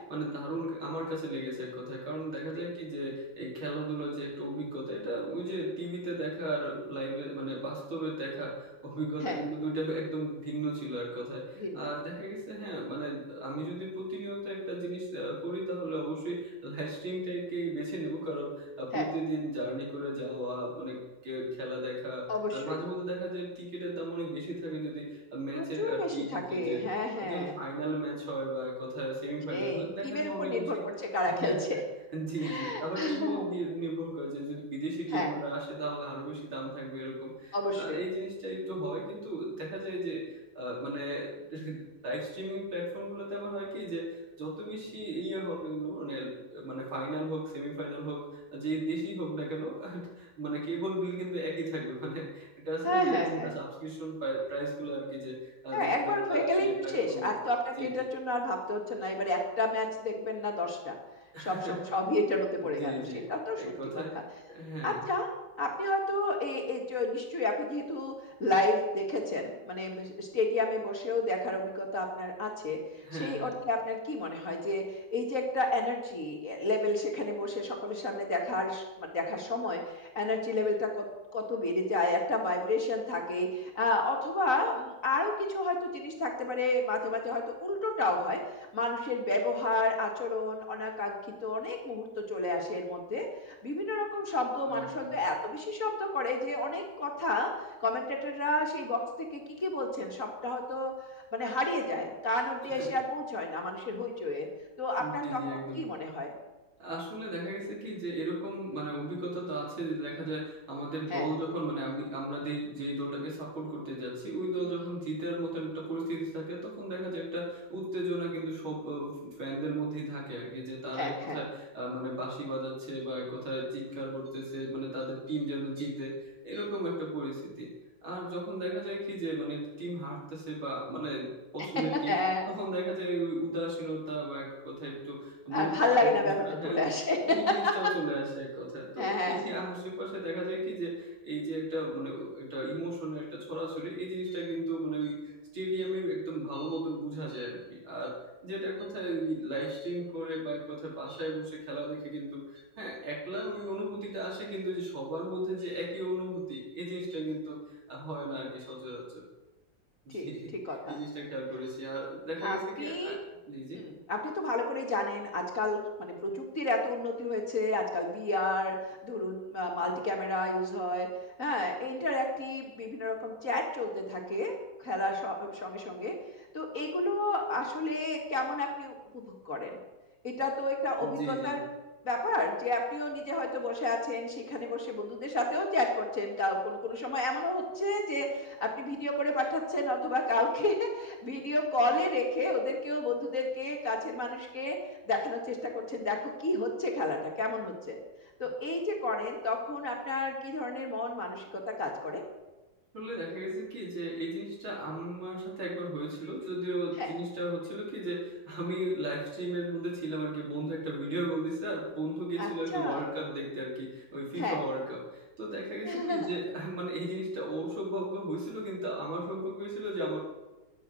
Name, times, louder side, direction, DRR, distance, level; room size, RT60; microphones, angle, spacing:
voice 1, 0.1-26.8 27.2-30.8 31.3-31.6 32.1-57.3 57.8-57.9 61.3-61.8 62.6-63.2 63.6-64.1 64.5-65.1 73.0-73.5 94.7-95.1 102.6-102.9 105.0-105.8 106.8-127.7 128.0-132.2 132.5-136.8 137.2-148.1 148.4-157.6 157.9-159.0 160.1-163.2 163.5-163.8 181.0-181.6 202.9-220.2, right 1 dB, 80° right, -3 dB, 5.1 m, -36 dB
voice 2, 11.6-11.9 18.9-19.1 22.3-22.8 25.5-27.6 29.5-31.7 32.4-33.4 35.1-35.3 37.5-38.0 52.8-53.5 55.7-60.9 61.4-63.6 63.9-64.0 64.8-65.3 65.6-68.1 68.4-72.8 73.2-81.1 81.3-91.2 91.4-97.5 97.8-99.0 99.3-100.9 101.3-104.5 104.8-106.3 111.1-111.3 114.6-114.7 121.0-121.4 132.1-132.5 135.5-137.2 137.6-137.7 139.0-139.4 160.1-160.3 160.7-161.0 162.4-163.2 163.7-171.1 171.4-174.5 174.8-176.1 176.5-179.8 180.2-181.6 182.0-194.8 195.1-198.0 198.4-202.2 207.0-207.1 212.4-213.0 214.4-214.6 215.9-216.3, left 2 dB, 40° left, 1 dB, 2.2 m, -31 dB
11.5 x 9.2 x 7.9 m, 1.1 s
omnidirectional pair, 2.2 m